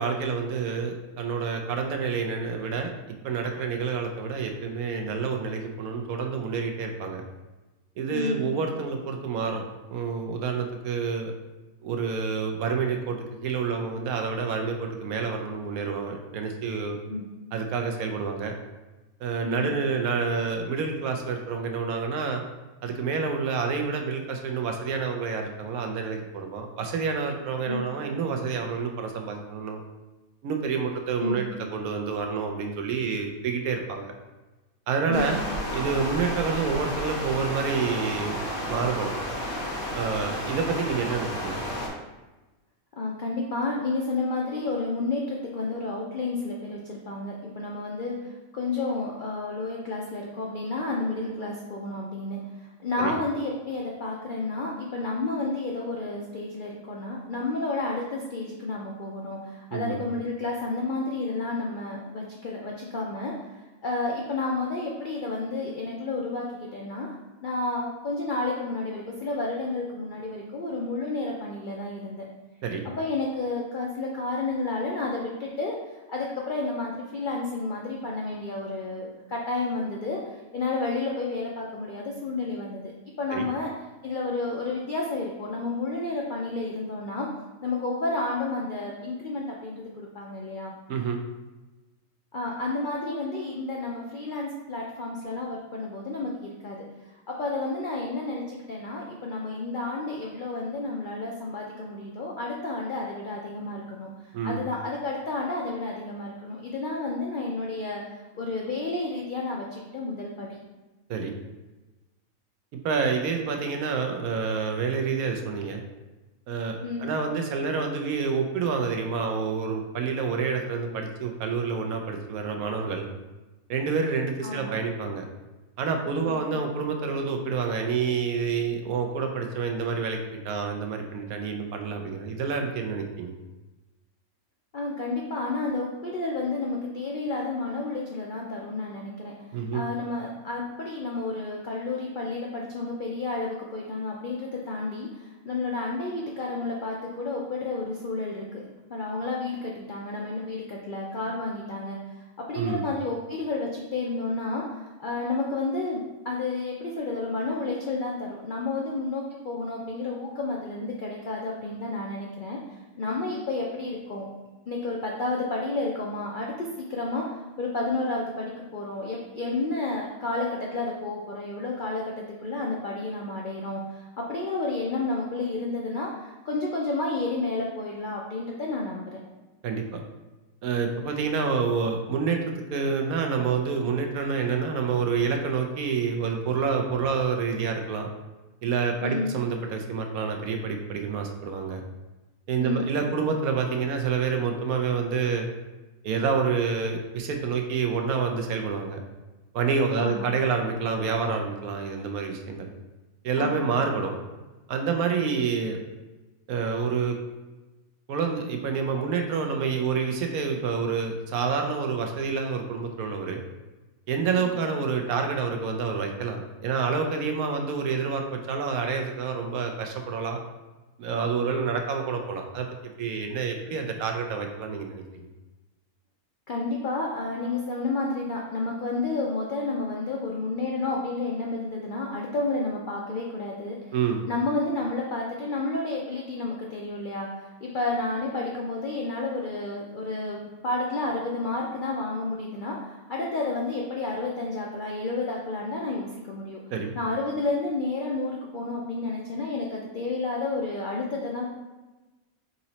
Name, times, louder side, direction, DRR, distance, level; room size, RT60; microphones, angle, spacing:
voice 1, 0.0-7.2 8.0-9.6 9.9-11.3 11.8-17.0 17.5-18.5 19.2-22.4 22.8-29.8 30.4-31.4 31.7-34.1 34.9-35.4 35.7-38.4 38.7-39.1 39.9-41.6 53.0-53.2 59.7-60.0 72.6-72.8 83.3-83.5 90.9-91.2 104.3-104.6 111.1-111.3 112.8-115.8 116.5-123.1 123.7-125.2 125.8-133.4 139.5-139.8 152.5-152.8 179.6-180.0 180.6-188.1 188.6-191.8 192.5-195.5 196.0-199.0 199.5-202.7 203.2-204.2 204.7-205.8 206.5-207.2 208.1-213.4 214.1-220.4 221.0-222.7 223.0-225.3 233.9-234.2 246.7-246.9, right 5 dB, 80° right, 4 dB, 1.1 m, -28 dB
voice 2, 8.1-8.4 17.1-17.2 19.4-19.8 27.7-27.8 31.2-31.5 35.1-35.4 43.0-48.2 48.5-52.4 52.8-63.3 63.8-67.1 67.4-72.2 73.0-75.8 76.1-80.2 80.5-82.9 83.2-83.7 84.0-87.3 87.6-90.7 92.3-96.8 97.3-104.1 104.4-108.0 108.3-110.6 116.8-117.1 124.4-124.7 126.3-126.4 134.7-139.3 139.7-152.0 152.4-162.6 163.0-164.3 164.7-167.2 167.6-172.1 172.4-179.2 189.0-189.3 192.6-192.9 200.0-200.3 203.4-203.6 226.5-233.8 234.3-246.6 247.0-251.5, left 3 dB, 80° left, -2 dB, 0.4 m, -31 dB
sound 1, 35.1-41.9, equal, 40° left, 1.0 m, -32 dB
4.0 x 2.9 x 4.0 m, 1.1 s
omnidirectional pair, 1.5 m